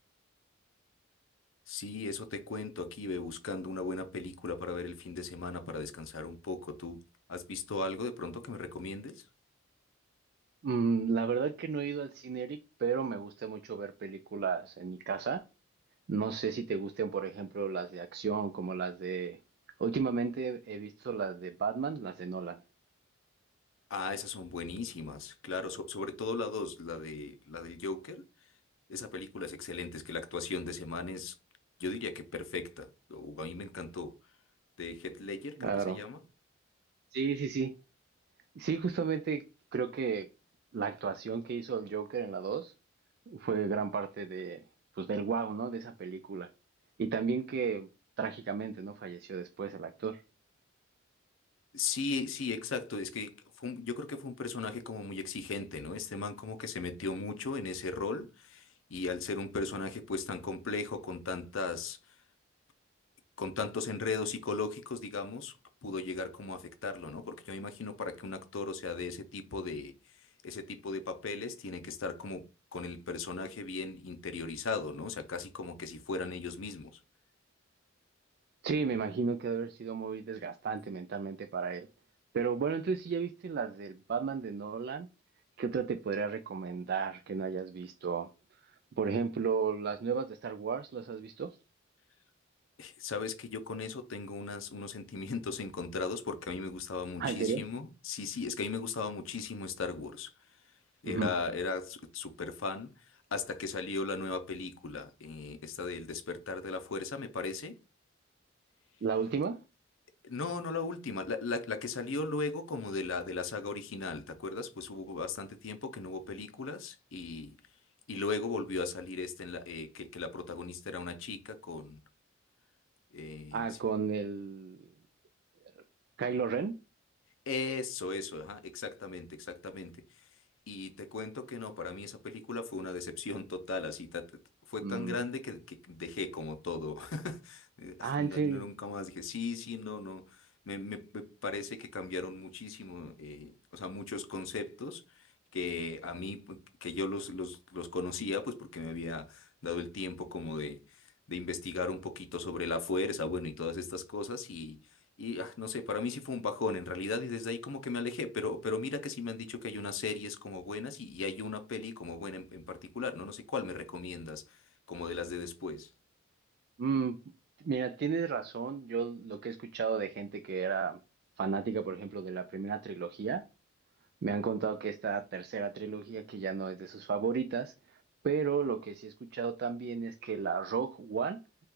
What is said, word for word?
Sí, eso te cuento aquí, ve buscando una buena película para ver el fin de semana, para descansar un poco. ¿Tú has visto algo de pronto que me recomiendes? Mm, la verdad que no he ido al cine, Eric, pero me gusta mucho ver películas en mi casa. No sé si te gusten, por ejemplo, las de acción, como las de... Últimamente he visto las de Batman, las de Nolan. Ah, esas son buenísimas, claro, so- sobre todo la dos, la de la del Joker. Esa película es excelente, es que la actuación de ese man es, yo diría que perfecta. O a mí me encantó. De Heath Ledger, creo que se Claro. llama. Sí, sí, sí. Sí, justamente creo que la actuación que hizo el Joker en la dos fue gran parte de, pues, del wow, ¿no? De esa película. Y también que trágicamente, ¿no? Falleció después el actor. Sí, sí, exacto. Es que fue un- yo creo que fue un personaje como muy exigente, ¿no? Este man como que se metió mucho en ese rol y al ser un personaje pues tan complejo, con tantas, con tantos enredos psicológicos, digamos, pudo llegar como a afectarlo, ¿no? Porque yo me imagino para que un actor, o sea, de ese tipo de, ese tipo de papeles, tiene que estar como con el personaje bien interiorizado, ¿no? O sea, casi como que si fueran ellos mismos. Sí, me imagino que debe haber sido muy desgastante mentalmente para él. Pero bueno, entonces si ya viste las del Batman de Nolan, ¿qué otra te podría recomendar que no hayas visto? Por ejemplo, las nuevas de Star Wars, ¿las has visto? Sabes que yo con eso tengo unas, unos sentimientos encontrados porque a mí me gustaba Ah, ¿en serio? muchísimo. Sí, sí, es que a mí me gustaba muchísimo Star Wars. Ujú. Era, era su- súper fan hasta que salió la nueva película, eh, esta del Despertar de la Fuerza, me parece. ¿La última? No, no la última, la, la- la que salió luego como de la, de la saga original, ¿te acuerdas? Pues hubo bastante tiempo que no hubo películas y, y luego volvió a salir este en la, eh, que, que la protagonista era una chica con... eh, Ah, con el Kylo Ren. Eso, eso, ajá, exactamente, exactamente. Y te cuento que no, para mí esa película fue una decepción total, así, ta- ta- fue tan Mm. grande que, que dejé como todo. Eh, Ah, ¿en No, no, serio? nunca más dije, sí, sí, no, no. Me, me- me parece que cambiaron muchísimo, eh, o sea, muchos conceptos que a mí, pues, que yo los, los, los conocía, pues porque me había dado el tiempo como de, de investigar un poquito sobre la fuerza, bueno, y todas estas cosas, y, y ah, no sé, para mí sí fue un bajón en realidad, y desde ahí como que me alejé, pero, pero mira que sí me han dicho que hay unas series como buenas y, y hay una peli como buena en, en particular, ¿no? No sé cuál me recomiendas, como de las de después. Mm, mira, tienes razón. Yo lo que he escuchado de gente que era fanática, por ejemplo, de la primera trilogía, me han contado que esta tercera trilogía, que ya no es de sus favoritas, pero lo que sí he escuchado también es que la Rogue One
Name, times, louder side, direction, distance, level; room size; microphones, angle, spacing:
voice 1, 1.7-7.0 7.3-9.2 23.9-28.2 28.9-31.3 31.8-34.1 34.8-36.2 51.7-62.0 63.4-65.5 65.8-69.9 70.4-72.4 72.7-76.9 92.8-100.3 101.0-102.9 103.3-107.7 110.2-117.6 118.1-122.0 123.1-123.7 127.5-129.9 130.7-134.3 134.7-145.0 145.5-150.8 151.3-154.8 155.2-164.6 164.9-165.9, left 4 dB, 85° left, 0.7 m, -37 dB
voice 2, 10.6-15.4 16.1-19.4 19.8-22.6 35.6-36.0 37.1-37.8 38.6-39.4 39.7-40.3 40.7-42.7 43.3-44.6 45.0-46.5 47.0-47.9 48.2-50.2 78.6-81.9 82.3-85.1 85.6-88.3 89.0-91.6 97.2-97.7 101.0-101.3 109.0-109.6 123.5-124.8 126.2-126.7 134.8-135.2 138.0-138.7 166.8-167.2 167.6-171.0 171.4-173.4 174.2-177.7 178.2-181.4, right 5 dB, 50° right, 0.3 m, -33 dB
5.5 x 2.4 x 3.7 m
head